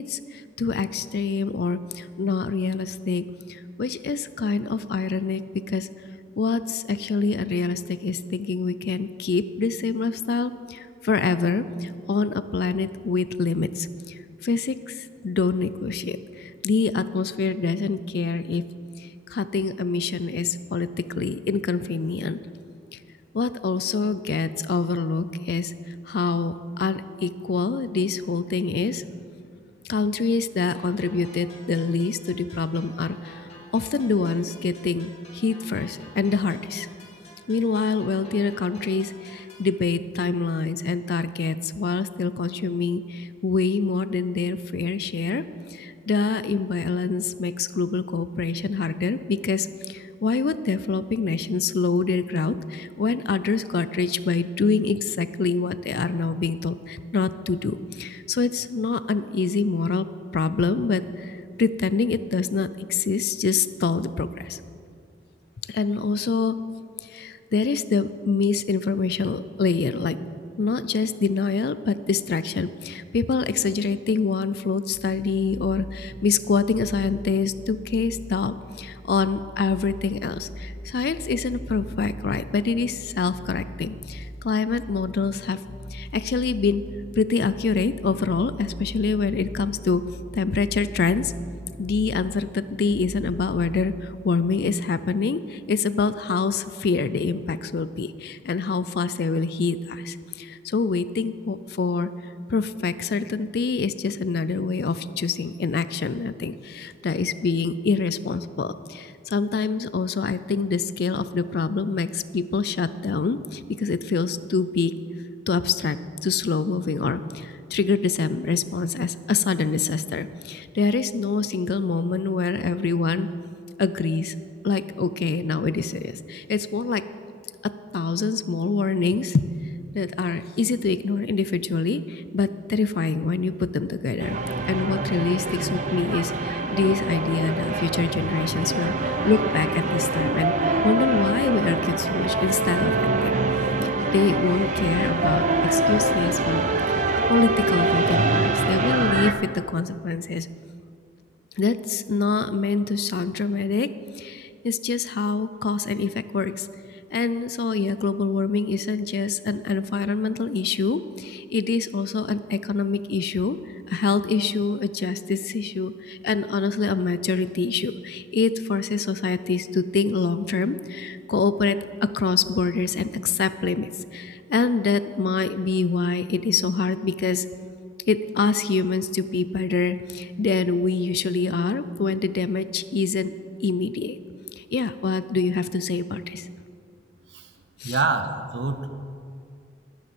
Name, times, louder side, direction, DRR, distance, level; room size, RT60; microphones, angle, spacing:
voice 1, 0.0-5.9 6.4-14.2 14.4-15.0 15.2-18.6 19.3-22.4 23.3-25.7 26.1-29.1 29.9-33.4 33.7-36.9 37.5-45.4 45.7-60.1 60.3-64.6 65.7-66.5 67.1-70.2 70.6-85.6 85.9-86.8 87.2-90.0 90.3-91.3 91.8-102.1 102.5-114.9 115.5-116.0 116.2-123.3 123.8-124.3 124.6-127.0 127.6-129.5 129.9-134.4 134.7-142.9 143.2-143.4 144.1-146.6 147.3-150.5 151.6-153.9 154.2-156.7 157.1-163.6 163.9-177.4 178.1-183.3 183.6-184.2 184.6-186.5 187.8-188.0, left 4 dB, 60° left, 15 dB, 0.4 m, -25 dB
sound 1, 30.7-39.7, left 1 dB, 35° left, 2.2 m, -48 dB
sound 2, 74.9-94.0, equal, 5° right, 1.0 m, -40 dB
sound 3, 134.2-149.3, right 2 dB, 45° right, 0.5 m, -24 dB
voice 2, 187.8-188.9, right 3 dB, 70° right, 9 dB, 0.8 m, -26 dB
10.5 x 9.5 x 6.1 m, 2.4 s
head